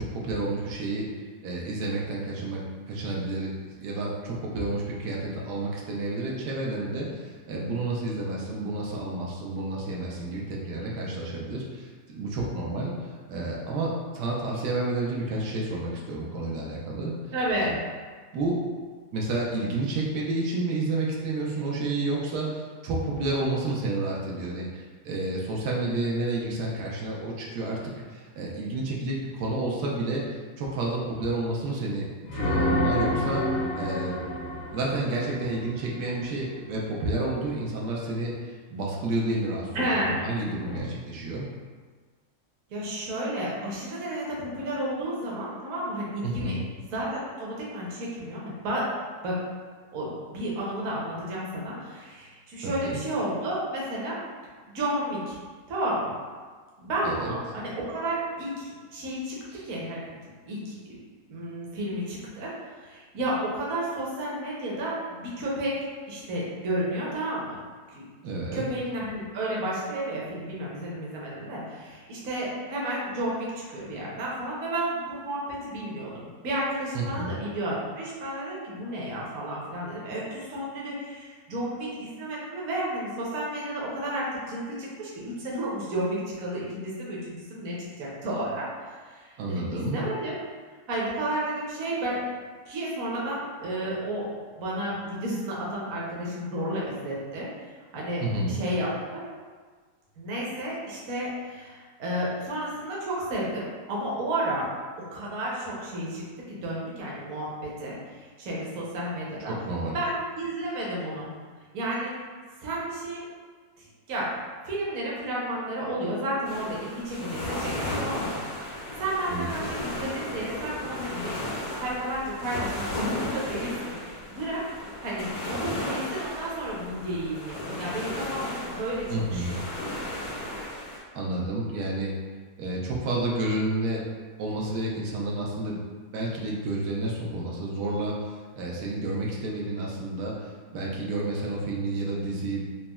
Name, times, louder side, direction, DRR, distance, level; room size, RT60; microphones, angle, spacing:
voice 1, 0.0-2.6 2.9-17.1 17.6-17.7 18.3-18.6 19.1-32.0 32.3-34.2 34.7-41.5 46.2-46.6 52.6-53.0 57.0-57.3 59.5-59.6 68.2-68.6 76.9-77.3 89.4-90.0 98.2-98.6 109.5-109.9 119.3-119.7 129.1-129.5 131.1-132.1 132.6-134.0 134.4-135.8 136.1-142.8, right 2 dB, 90° right, -3 dB, 1.2 m, -30 dB
voice 2, 17.3-17.7 39.7-40.1 42.7-46.6 46.9-48.9 49.2-49.4 49.9-54.2 54.7-55.3 55.7-56.1 56.8-60.0 60.4-61.0 61.3-65.8 66.1-67.6 67.9-68.1 68.5-90.4 90.9-92.2 92.7-94.3 94.6-99.3 100.2-104.7 105.1-106.2 106.5-109.5 109.9-111.3 111.7-112.1 112.6-113.3 113.8-114.3 114.6-129.6, right 1 dB, 60° right, -5 dB, 1.1 m, -32 dB
sound 1, 32.3-36.1 40.6-40.8, left 1 dB, 70° left, 0.9 m, -28 dB
sound 2, 116.4-131.0, left 1 dB, 90° left, 1.3 m, -35 dB
4.0 x 2.0 x 2.2 m, 1.5 s
omnidirectional pair, 1.7 m